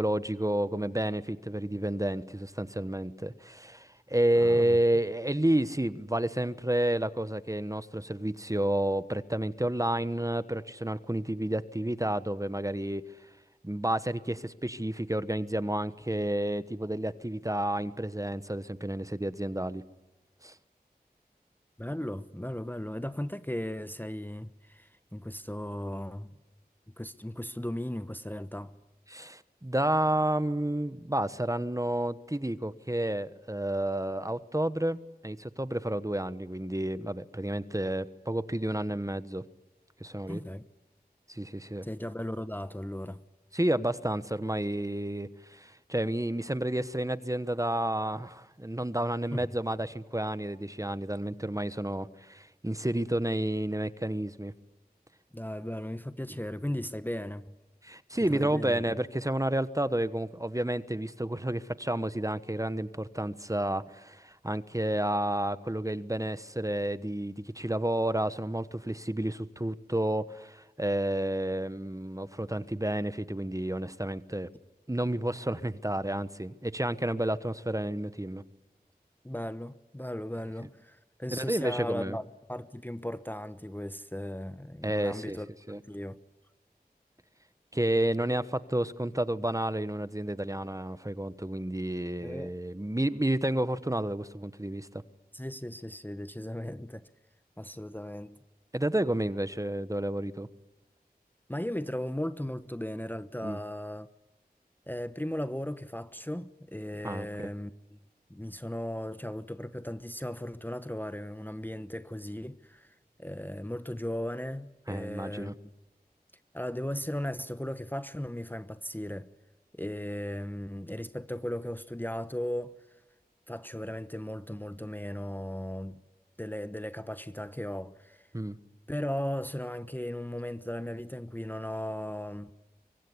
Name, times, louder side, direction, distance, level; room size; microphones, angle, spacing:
voice 1, 0.0-13.0 13.6-19.8 20.4-20.5 29.1-39.4 40.0-40.4 41.3-41.8 43.5-54.5 57.8-74.5 74.9-78.4 81.3-82.2 84.8-85.4 85.7-85.8 87.7-94.9 98.7-100.5 103.4-103.6 107.0-107.3 114.9-115.5 128.3-128.6, right 1 dB, 20° right, 1.2 m, -30 dB
voice 2, 4.4-4.8 21.8-26.3 27.0-28.7 40.3-40.6 41.8-43.2 49.3-49.5 55.3-57.5 58.3-58.8 79.2-82.2 82.5-85.5 85.9-86.2 92.2-92.5 95.3-97.1 97.6-98.4 101.5-104.1 104.9-108.0 108.3-115.7 116.5-119.3 119.7-122.8 123.5-126.0 126.4-128.2 128.9-132.5, left 1 dB, 10° left, 1.0 m, -36 dB
24.5 x 24.5 x 9.7 m
wide cardioid pair, 45°, 16 cm